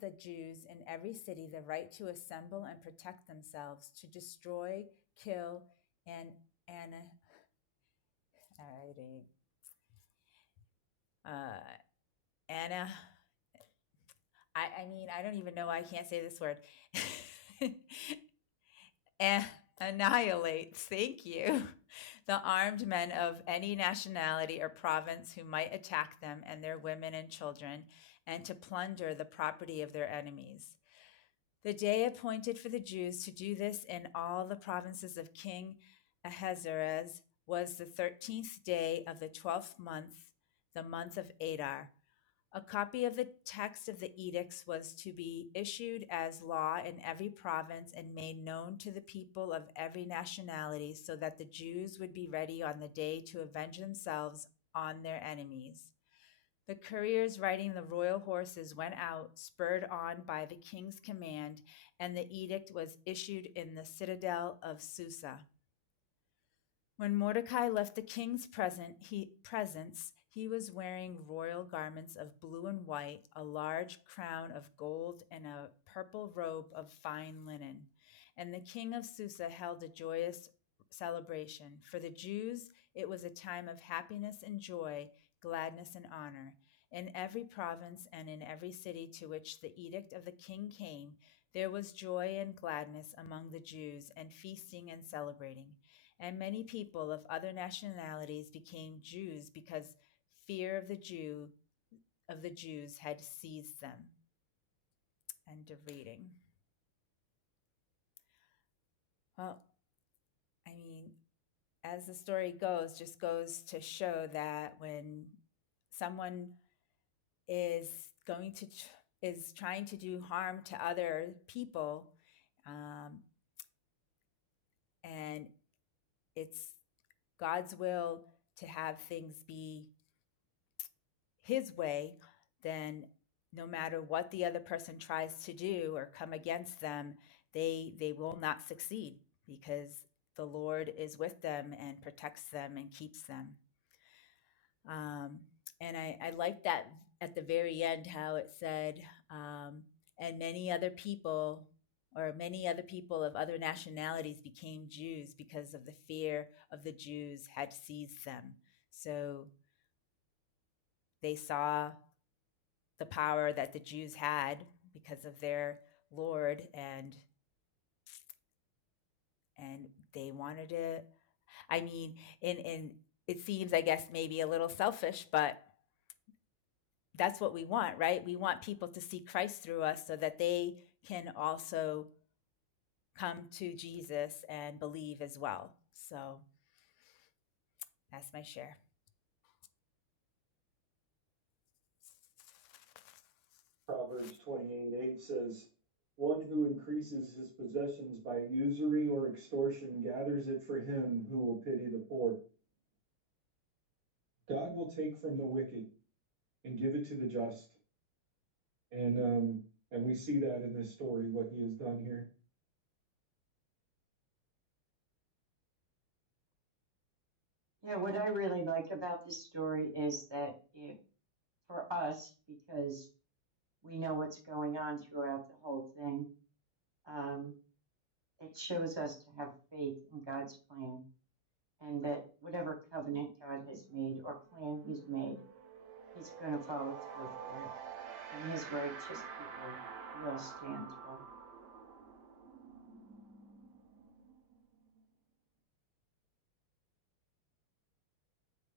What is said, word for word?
the Jews in every city the right to assemble and protect themselves, to destroy, kill, and and alrighty, uh, Anna. I I mean I don't even know why I can't say this word. And annihilate, thank you, the armed men of any nationality or province who might attack them and their women and children, and to plunder the property of their enemies. The day appointed for the Jews to do this in all the provinces of King Ahasuerus was the thirteenth day of the twelfth month, the month of Adar. A copy of the text of the edicts was to be issued as law in every province and made known to the people of every nationality, so that the Jews would be ready on the day to avenge themselves on their enemies. The couriers riding the royal horses went out, spurred on by the king's command, and the edict was issued in the citadel of Susa. When Mordecai left the king's present, he, presence, he was wearing royal garments of blue and white, a large crown of gold, and a purple robe of fine linen. And the king of Susa held a joyous celebration. For the Jews, it was a time of happiness and joy, gladness and honor. In every province and in every city to which the edict of the king came, there was joy and gladness among the Jews, and feasting and celebrating. And many people of other nationalities became Jews because fear of the Jew of the Jews had seized them. End of reading. Well, I mean, as the story goes, just goes to show that when someone is going to is trying to do harm to other people, um, and it's God's will to have things be his way, then no matter what the other person tries to do or come against them, they they will not succeed, because the Lord is with them and protects them and keeps them. Um, and I, I like that at the very end, how it said, um, and many other people or many other people of other nationalities became Jews because of the fear of the Jews had seized them. So they saw the power that the Jews had because of their Lord, and and they wanted to, I mean, in, in it seems, I guess, maybe a little selfish, but that's what we want, right? We want people to see Christ through us so that they can also come to Jesus and believe as well. So that's my share. Proverbs twenty-eight eight says, "One who increases his possessions by usury or extortion gathers it for him who will pity the poor." God will take from the wicked and give it to the just. And um, and we see that in this story, what he has done here. Yeah, what I really like about this story is that it, for us, because we know what's going on throughout the whole thing, um, it shows us to have faith in God's plan, and that whatever covenant God has made or plan he's made, he's going to follow through for it, and his righteous people will stand tall.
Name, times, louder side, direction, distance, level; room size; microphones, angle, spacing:
voice 1, 0.0-4.9 5.2-5.7 6.1-6.3 6.7-7.4 8.6-9.3 11.2-11.8 12.5-13.1 14.5-18.2 18.8-18.9 19.2-31.2 31.6-36.0 36.2-37.2 37.5-40.2 40.7-41.9 42.5-54.5 54.7-55.8 56.2-56.3 56.7-65.5 67.0-80.5 80.9-82.7 82.9-85.1 85.4-86.5 86.9-99.9 100.5-101.5 102.3-104.1 105.5-106.4 109.4-109.6 110.7-111.1 111.8-115.4 115.9-116.5 117.5-122.0 122.6-123.2 125.0-125.5 126.4-126.7 127.4-128.3 128.6-129.9 130.8-130.9 131.4-132.4 132.6-133.1 133.5-139.2 139.5-140.0 140.4-143.6 144.1-144.3 144.8-145.4 145.8-149.8 150.2-151.7 152.1-158.5 158.9-159.5 161.2-162.1 163.0-164.7 165.0-165.8 166.1-167.2 168.1-168.2 169.6-169.9 170.1-171.1 171.5-172.9 173.3-175.7 177.1-182.1 183.2-186.4 188.1-188.8 192.7-193.2, left 12 dB, 85° left, 1.5 m, -39 dB
voice 2, 193.9-195.6 196.2-202.3 204.5-205.8 206.6-207.6 208.9-209.6 209.9-212.2, right 3 dB, 80° right, 2.9 m, -35 dB
voice 3, 217.8-220.9 221.7-223.0 223.8-226.2 227.1-227.5 228.4-231.0 231.8-235.4 236.1-237.7 238.3-239.8 240.1-241.2, right 3 dB, 15° right, 1.0 m, -39 dB
sound 1, 234.0-234.1 234.4-245.0, right 6 dB, 65° right, 1.2 m, -49 dB
8.6 x 4.4 x 3.5 m
omnidirectional pair, 2.4 m